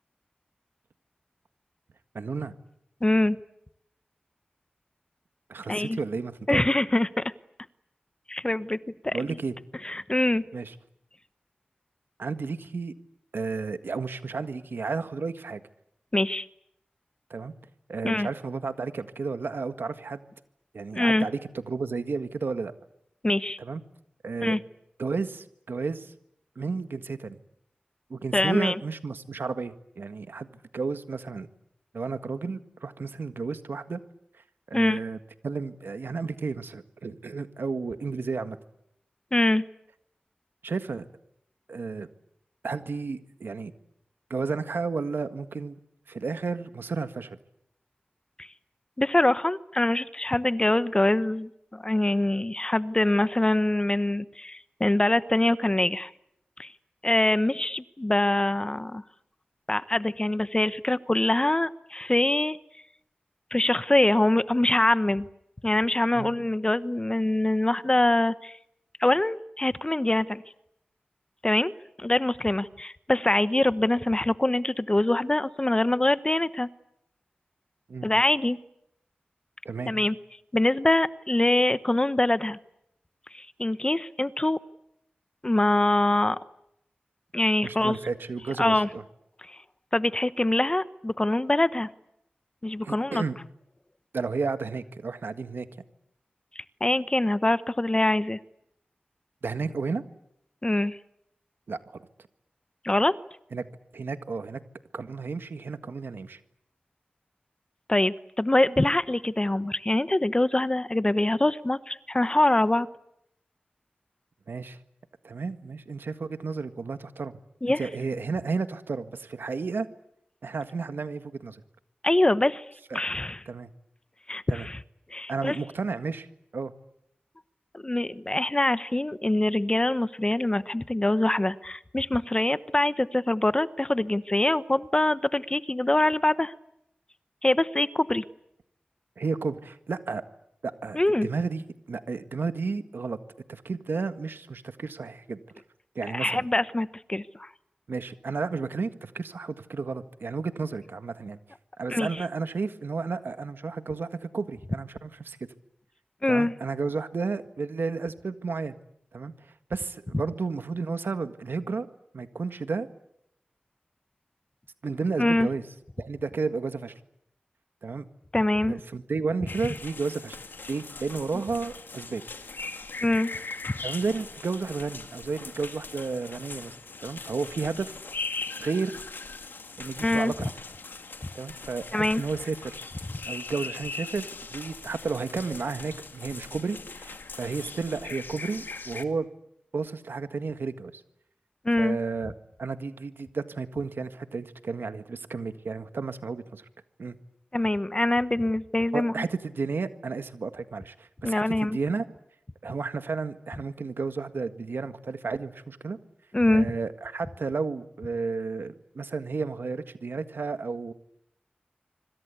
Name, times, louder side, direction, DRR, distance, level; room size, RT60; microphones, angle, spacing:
voice 1, 2.1-2.5 5.5-6.6 9.1-9.5 10.5-10.7 12.2-12.9 13.3-15.6 17.3-17.5 17.9-20.2 20.7-21.4 21.7-22.7 23.6-23.8 24.2-24.6 25.0-26.1 26.5-27.4 28.1-30.5 30.7-31.5 31.9-34.0 34.7-38.6 40.6-41.0 41.7-42.1 42.6-43.7 44.3-45.8 46.1-47.4 66.1-66.3 77.9-78.1 79.6-79.9 87.6-89.0 92.8-93.4 94.1-95.7 99.4-100.0 101.7-102.0 103.5-103.7 103.9-104.6 104.9-106.4 114.5-114.8 115.2-117.3 117.7-119.9 120.4-121.6 122.9-123.0 123.5-123.7 124.5-124.7 125.3-126.3 126.5-126.7 139.2-140.2 140.6-143.2 143.5-145.4 145.9-146.4 147.9-151.4 151.8-155.4 156.2-158.8 159.1-159.3 159.7-161.9 162.1-162.9 164.8-165.6 166.0-166.9 167.8-168.1 168.6-170.4 170.7-172.2 173.8-176.8 177.0-178.0 178.6-179.0 179.8-180.5 181.3-182.8 183.3-189.3 189.7-191.0 191.8-192.3 192.6-196.6 197.0-197.2 198.9-202.0 202.6-206.0 206.5-210.9, right 4 dB, 85° right, 10 dB, 1.7 m, -32 dB
voice 2, 3.0-3.4 5.7-6.0 6.5-7.3 8.3-8.8 9.0-9.2 9.8-10.4 16.1-16.5 18.0-18.3 20.9-21.3 23.2-23.6 24.4-24.6 28.3-28.7 34.7-35.0 39.3-39.6 48.4-48.5 49.0-56.1 56.6-56.7 57.0-59.0 59.7-62.6 63.5-65.3 65.6-68.6 69.0-70.4 71.4-71.7 72.0-76.7 78.0-78.6 79.9-80.2 80.5-82.6 83.3-84.6 85.4-86.4 87.3-88.0 88.6-88.9 89.5-89.6 89.9-91.9 92.6-93.2 96.6-98.4 100.6-101.0 102.8-103.1 107.9-112.9 117.6-117.8 122.0-122.6 122.9-123.4 124.3-124.8 125.1-125.5 127.7-136.5 137.4-138.2 140.9-141.3 146.1-147.5 151.9-152.1 156.2-156.5 165.2-165.5 168.3-168.7 173.0-173.3 180.0-180.3 181.9-182.2 191.6-192.0 197.5-199.2 201.2-201.8 206.3-206.7, left 1 dB, 25° left, 15 dB, 1.0 m, -24 dB
sound 1, 169.5-189.0, left 4 dB, 70° left, 2.2 m, -40 dB
26.0 x 25.5 x 8.4 m, 0.78 s
wide cardioid pair, 75°, 4 cm